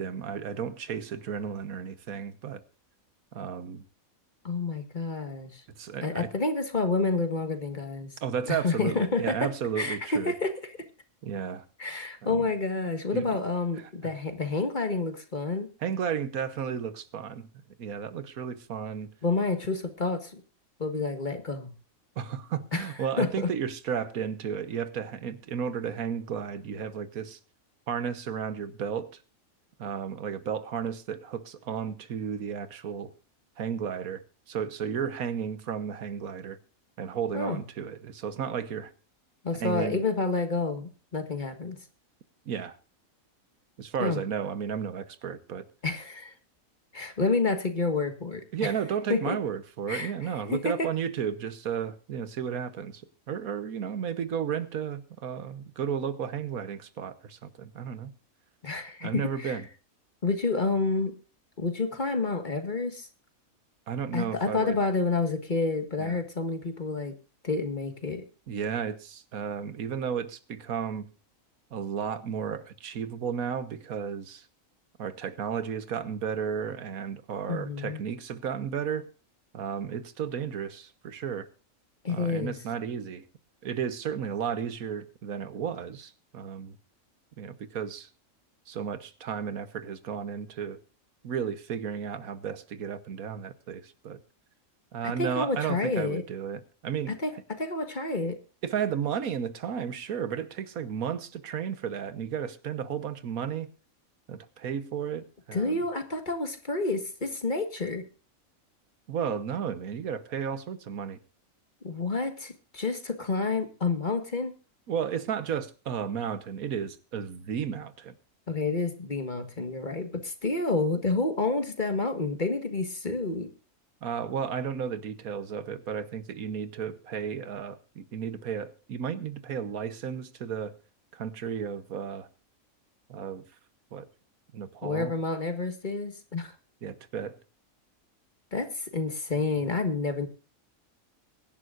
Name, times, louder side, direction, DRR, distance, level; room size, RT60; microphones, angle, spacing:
voice 1, 0.0-2.6 3.3-3.8 5.8-6.3 8.2-10.3 11.2-11.6 12.2-12.4 13.1-13.4 15.8-17.5 17.8-19.1 22.2-27.4 27.9-29.2 29.8-33.1 33.6-34.2 34.5-36.6 37.0-38.9 39.6-40.0 42.5-42.8 43.8-45.7 48.5-53.0 53.3-58.1 59.0-59.6 63.9-64.8 66.0-66.2 68.5-71.1 71.7-74.5 75.0-79.1 79.5-81.5 82.1-83.2 83.6-86.8 87.4-88.1 88.7-90.8 91.2-94.2 94.9-97.1 98.6-103.7 104.3-105.8 109.1-111.2 114.9-118.1 124.0-130.7 131.1-132.3 133.1-133.4 133.9-134.1 134.5-135.1 136.8-137.4, right 7 dB, 85° right, 13 dB, 1.5 m, -33 dB
voice 2, 4.4-5.6 6.0-8.1 8.5-9.5 9.8-10.6 11.8-15.7 19.2-20.4 20.8-21.7 22.7-23.5 37.3-37.6 39.4-41.8 44.0-44.2 45.8-46.3 46.9-48.7 49.1-49.4 49.9-50.9 58.6-59.6 60.2-61.1 61.6-63.1 64.1-67.1 67.4-68.2 77.5-78.0 82.0-82.5 95.0-96.2 97.1-98.4 105.5-108.0 111.8-114.5 118.5-123.5 134.8-136.5 138.5-140.3, left 3 dB, 35° left, 7 dB, 1.8 m, -29 dB
23.5 x 11.0 x 2.5 m, 0.34 s
omnidirectional pair, 1.5 m